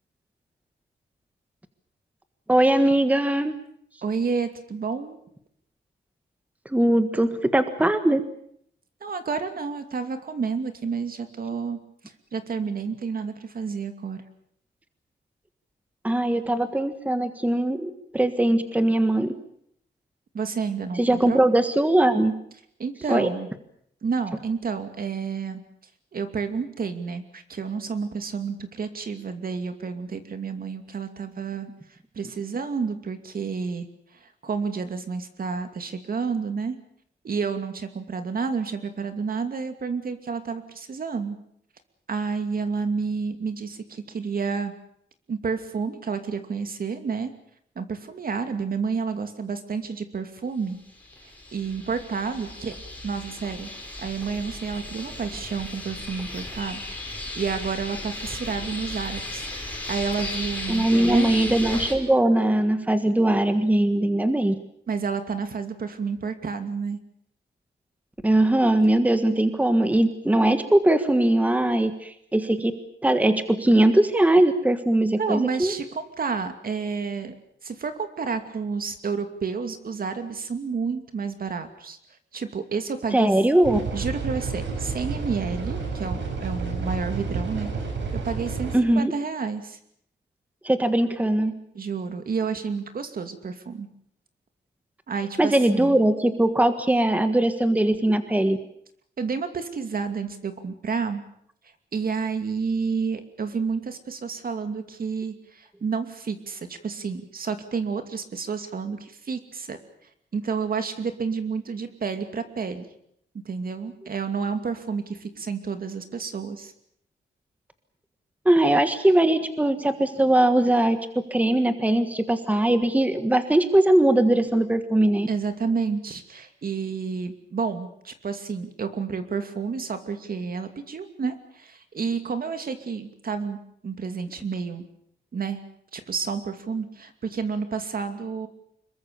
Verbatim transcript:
Oi, amiga. Oiê, tudo bom? Tudo. Você tá ocupada? Não, agora não. Eu tava comendo aqui, mas já tô, já terminei, não tenho nada pra fazer agora. Ai, eu tava pensando aqui num presente pra minha mãe. Você ainda não Você já comprou? comprou o da sua? Oi? Então, não, então, é, eu perguntei, né? Porque eu não sou uma pessoa muito criativa. Daí eu perguntei pra minha mãe o que ela tava precisando, porque como o Dia das Mães tá, tá chegando, né? E eu não tinha comprado nada, não tinha preparado nada, eu perguntei o que ela tava precisando. Aí ela me, me disse que queria um perfume que ela queria conhecer, né? É um perfume árabe. Minha mãe, ela gosta bastante de perfume e importado, porque, nossa, sério, a minha mãe, eu não sei, ela criou uma paixão com perfume importado e agora ela tá fissurada nos árabes. Aí ela viu uma A minha mãe ainda internet, não chegou na, na fase do árabe ainda, ainda bem. mas ela tá na fase do perfume importado, né? Aham, meu Deus, não tem como. E não é tipo o perfuminho, ai, esse aqui tá, é tipo quinhentos reais os perfumes, é Não, coisa que... mas te contar, é, se for comparar com os europeus, os árabes são muito mais baratos. Tipo, esse eu paguei, Sério? juro pra você, cem mililitros, que é um, é um maior vidrão, né? Eu paguei cento e cinquenta Uhum. reais, Você tá brincando. juro. E eu achei muito gostoso o perfume. Aí, tipo Mas ele assim, dura? Tipo, qual que é a duração dele assim na pele? eu dei uma pesquisada antes de eu comprar. E aí eu vi muitas pessoas falando que não fixa, tipo assim, só que tem outras pessoas falando que fixa. Então eu acho que depende muito de pele para pele, entendeu? É, não é um perfume que fixa em todas as pessoas. Ah, eu acho que varia, tipo, se a pessoa usa, tipo, creme na pele antes de passar. Eu vi que bastante coisa muda a duração do perfume, né? Exatamente. E, bom, tipo assim, eu comprei o perfume só porque ela pediu, né? E como eu achei que tava um presente meio, né? Tipo, só um perfume, porque no ano passado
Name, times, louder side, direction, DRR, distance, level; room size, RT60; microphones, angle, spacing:
voice 1, 2.5-3.5 6.6-8.2 16.0-19.3 21.0-22.3 23.1-23.3 60.7-64.5 68.2-72.7 73.0-75.7 83.1-83.8 88.7-89.1 90.6-91.5 95.4-98.6 118.4-121.0 121.3-125.3, right 1 dB, 10° right, 9 dB, 1.5 m, -20 dB
voice 2, 4.0-5.2 9.0-11.8 12.3-14.2 20.3-21.4 22.8-23.5 24.0-25.6 26.1-31.7 32.1-33.9 34.1-36.8 37.2-41.4 42.1-44.7 45.3-47.3 47.8-50.8 51.5-52.7 53.0-53.7 54.0-56.8 57.1-59.4 59.9-61.5 64.9-67.0 75.2-77.3 77.6-82.0 82.3-83.3 83.9-87.7 88.2-89.8 91.7-93.9 95.1-96.0 99.2-101.2 101.9-109.8 110.3-112.9 113.4-116.7 125.3-133.6 133.8-134.8 135.3-135.6 135.9-138.5, right 5 dB, 55° right, 8 dB, 2.6 m, -30 dB
sound 1, 51.0-61.9, left 1 dB, 10° left, 5.5 m, -35 dB
sound 2, 83.6-88.7, right 4 dB, 90° right, 7.4 m, -30 dB
26.5 x 22.5 x 7.0 m, 0.70 s
wide cardioid pair, 135°, 18 cm